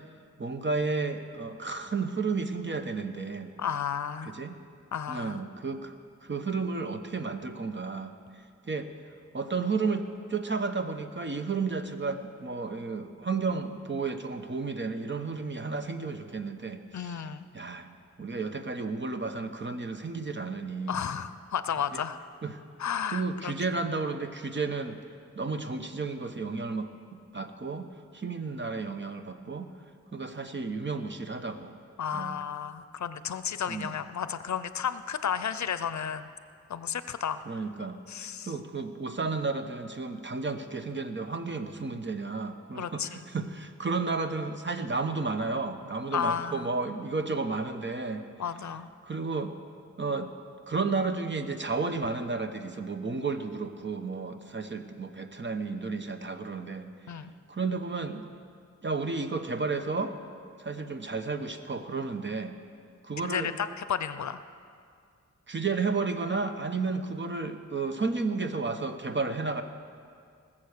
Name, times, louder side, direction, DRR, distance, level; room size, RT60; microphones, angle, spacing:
voice 1, 0.4-3.5 4.2-4.6 5.1-5.9 6.2-8.1 8.6-8.9 9.3-17.2 17.5-17.9 18.2-21.0 21.9-22.0 22.4-22.6 23.1-25.0 25.4-27.9 28.1-29.7 30.1-31.8 32.1-32.4 33.7-33.9 37.4-48.3 49.0-49.5 50.0-50.3 50.7-56.9 57.5-58.3 58.8-60.1 60.6-62.5 63.0-63.5 65.5-69.6, right 4 dB, 40° right, 7 dB, 1.0 m, -32 dB
voice 2, 3.6-4.3 4.9-5.4 16.9-17.5 20.9-22.2 22.8-23.5 32.0-36.3 36.7-37.4 38.1-38.5 42.8-43.2 46.1-46.7 48.4-48.9 57.1-57.3 63.3-64.4, left 8 dB, 75° left, 13 dB, 0.6 m, -32 dB
19.5 x 7.4 x 6.7 m, 2.2 s
wide cardioid pair, 65°, 29 cm